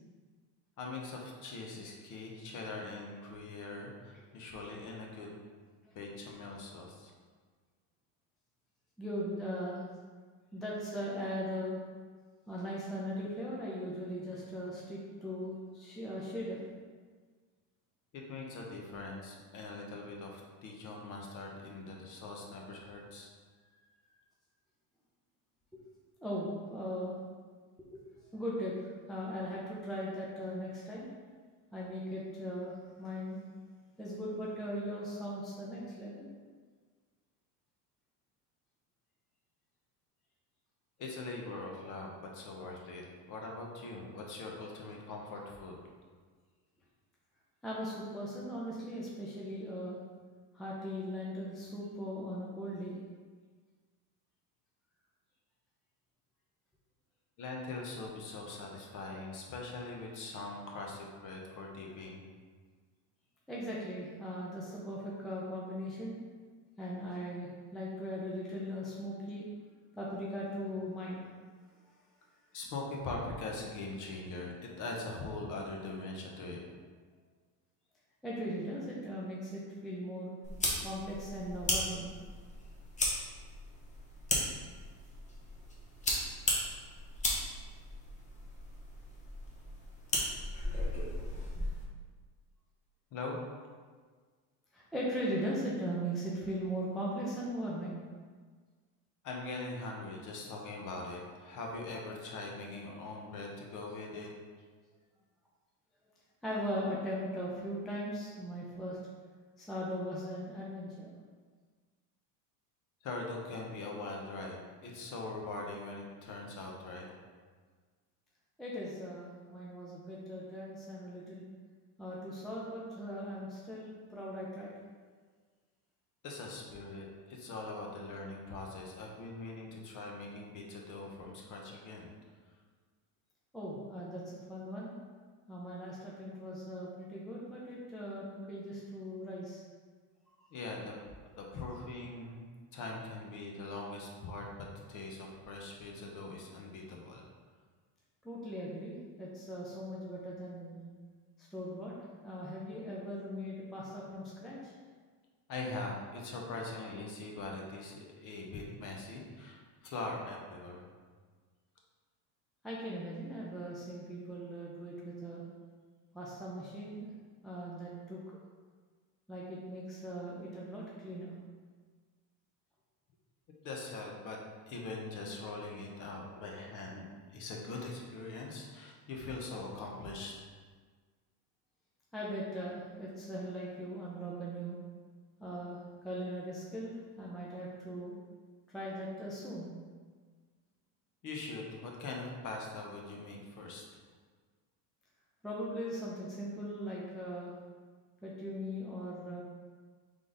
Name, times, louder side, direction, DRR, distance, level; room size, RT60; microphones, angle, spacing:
voice 1, 0.8-5.3 5.9-7.1 18.1-23.3 41.0-45.8 57.4-62.2 72.5-76.6 93.1-93.4 99.2-104.3 113.0-117.1 126.2-132.1 140.5-140.9 141.3-147.2 155.5-160.8 173.6-174.4 174.7-180.3 191.2-193.8, left 3 dB, 40° left, 0 dB, 0.9 m, -42 dB
voice 2, 9.0-9.8 10.5-11.8 12.5-16.6 26.2-27.2 27.9-28.0 28.3-31.1 31.7-33.4 34.0-36.3 47.6-50.0 50.5-53.0 63.5-66.2 66.8-69.5 69.9-71.3 78.2-80.3 80.8-82.1 94.7-98.0 106.4-109.0 109.6-111.1 118.6-121.5 122.0-124.7 133.5-134.9 135.5-139.6 148.2-150.8 151.4-154.7 162.6-165.4 166.1-167.1 167.4-168.2 169.3-171.3 182.1-184.8 185.4-188.1 188.7-189.7 195.4-197.5 198.2-199.4, equal, ahead, -6 dB, 0.3 m, -39 dB
sound 1, 80.4-91.8, left 1 dB, 15° left, 0.8 m, -36 dB
3.6 x 3.4 x 3.9 m, 1.5 s
supercardioid pair, 120°, 47 cm